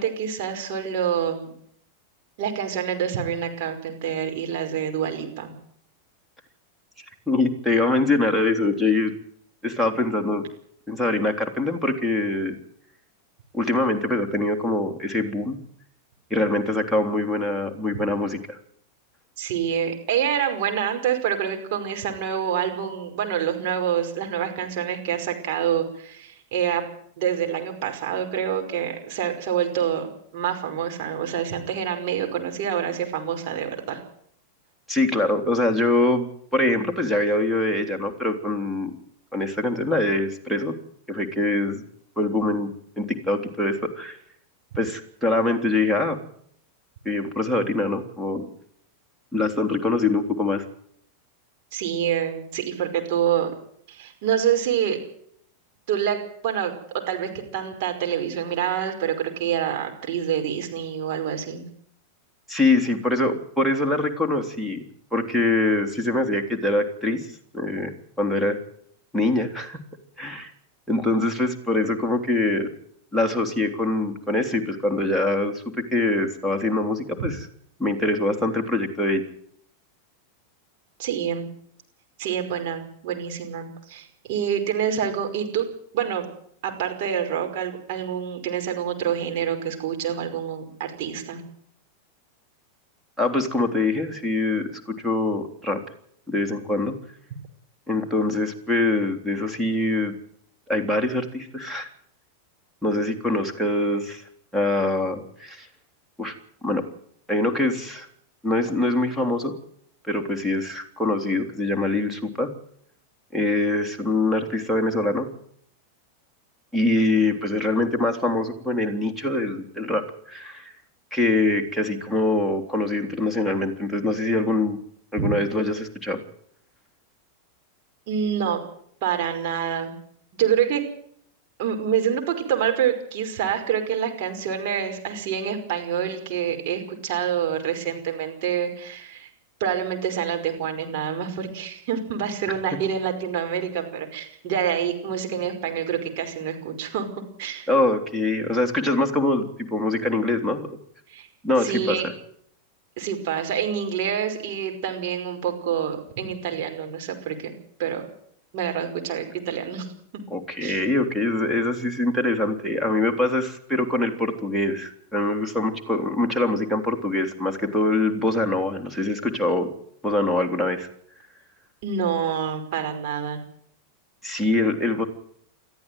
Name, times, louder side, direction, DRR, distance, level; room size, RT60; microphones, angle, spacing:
voice 1, 0.0-1.5 2.4-5.5 19.4-26.8 27.2-30.1 30.3-34.0 51.7-53.5 53.9-55.0 55.9-61.6 81.0-81.5 82.2-85.7 85.9-86.2 86.6-91.4 125.2-125.3 128.1-128.6 129.0-129.9 130.3-130.8 131.6-139.3 139.6-147.1 147.4-147.7 151.1-151.3 151.6-152.1 153.0-157.5 157.8-158.1 158.5-159.9 160.6-160.8 171.8-173.4, right 9 dB, 50° right, 3 dB, 5.2 m, -26 dB
voice 2, 7.3-9.1 9.6-10.5 10.9-12.6 13.5-15.6 16.3-18.6 34.9-38.9 39.3-40.8 41.1-41.8 42.2-44.2 44.8-46.2 47.1-48.5 49.3-50.7 62.5-64.8 65.1-67.3 67.5-68.6 69.1-69.8 70.2-70.5 70.9-72.7 73.1-77.5 77.8-79.2 93.2-95.8 96.3-96.9 97.9-100.1 100.7-101.9 102.8-104.2 104.5-105.7 106.2-106.3 106.6-106.8 107.3-108.1 108.4-109.5 110.1-112.5 113.3-115.3 116.7-120.7 121.1-124.8 125.1-126.2 147.7-150.7 151.4-152.0 160.3-169.7 170.0-170.9 174.2-175.1, left 2 dB, ahead, 3 dB, 3.5 m, -24 dB
21.5 x 14.0 x 9.3 m, 0.67 s
figure-of-eight pair, 90°, 0 cm